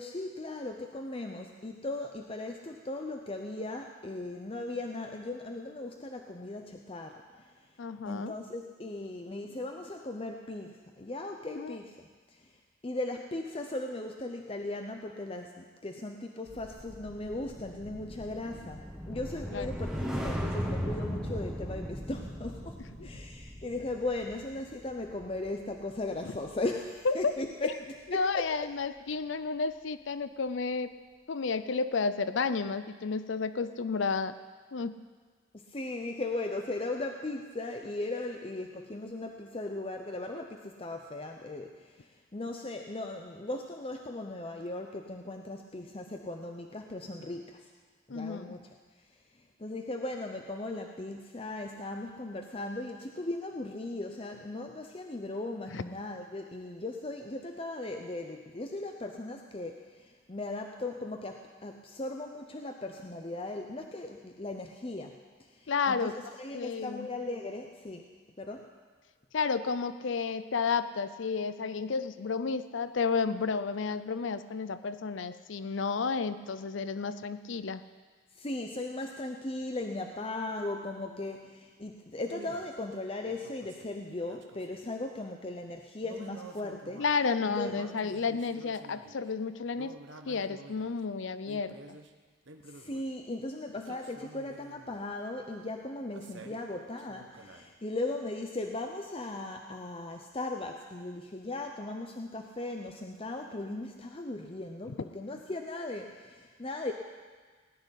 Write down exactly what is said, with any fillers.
Sí, claro, ¿qué comemos? Y todo, y para esto todo lo que había, eh, no había nada, yo, a mí no me gusta la comida chatarra. Ajá. Entonces, y me dice, vamos a comer pizza. Ya, ok, pizza. Y de las pizzas solo me gusta la italiana porque las que son tipo fast food no me gustan, tienen mucha grasa. Yo soy muy deportista, entonces me cuido mucho del tema de mi estómago. Y dije, bueno, es una cita, me comeré esta cosa grasosa. No, y además que uno en una cita no come comida que le pueda hacer daño, más si tú no estás acostumbrada. Mm. Sí, dije, bueno, será una pizza y, era, y escogimos una pizza del lugar, que la verdad la pizza estaba fea. Eh, no sé, no, Boston no es como Nueva York, que tú encuentras pizzas económicas, pero son ricas, ya uh-huh. mucho. Entonces dije, bueno, me como la pizza, estábamos conversando y el chico bien aburrido, o sea, no, no hacía ni bromas ni nada. Y yo soy, yo trataba de, de, de, yo soy de las personas que me adapto, como que absorbo mucho la personalidad, no es que la energía. Claro. Entonces si alguien sí. está muy alegre, sí, ¿perdón? Claro, como que te adaptas, si es alguien que es bromista, te bromeas, bromeas con esa persona, si no, entonces eres más tranquila. Sí, soy más tranquila y me apago, como que, y he tratado de controlar eso y de ser yo, pero es algo como que la energía es más fuerte. Claro, no, entonces, la energía, absorbes mucho la energía, eres como muy abierta. Sí, y entonces me pasaba que el chico era tan apagado y ya como me sentía agotada. Y luego me dice, vamos a, a Starbucks. Y le dije, ya, tomamos un café, nos sentamos, pero yo me estaba aburriendo porque no hacía nada de, nada de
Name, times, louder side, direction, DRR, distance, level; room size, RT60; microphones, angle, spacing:
voice 1, 0.0-7.2 8.0-12.4 12.8-27.7 28.1-28.5 35.7-47.7 48.1-48.7 49.6-66.1 66.4-68.1 68.4-68.7 78.4-87.0 87.6-87.7 92.7-106.9, left 2 dB, 25° left, 3 dB, 0.7 m, -38 dB
voice 2, 7.8-8.3 11.6-11.8 19.5-19.7 23.0-23.1 27.0-27.3 27.6-27.7 28.1-30.9 31.3-34.3 34.7-34.9 48.1-48.6 55.7-55.8 65.7-66.1 66.5-67.1 69.3-77.8 87.0-89.9 90.3-92.0, left 5 dB, 65° left, 12 dB, 0.5 m, -31 dB
sound 1, 16.5-26.9 27.2-27.5, equal, ahead, 1.4 m, -38 dB
sound 2, 82.2-82.8 83.3-84.9 86.0-87.2 87.6-89.3 89.7-91.0 91.5-92.1 92.5-93.1 93.7-95.1 96.1-96.7 96.9-97.7, right 2 dB, 65° right, 1.0 m, -50 dB
18.0 x 6.6 x 10.0 m, 1.5 s
head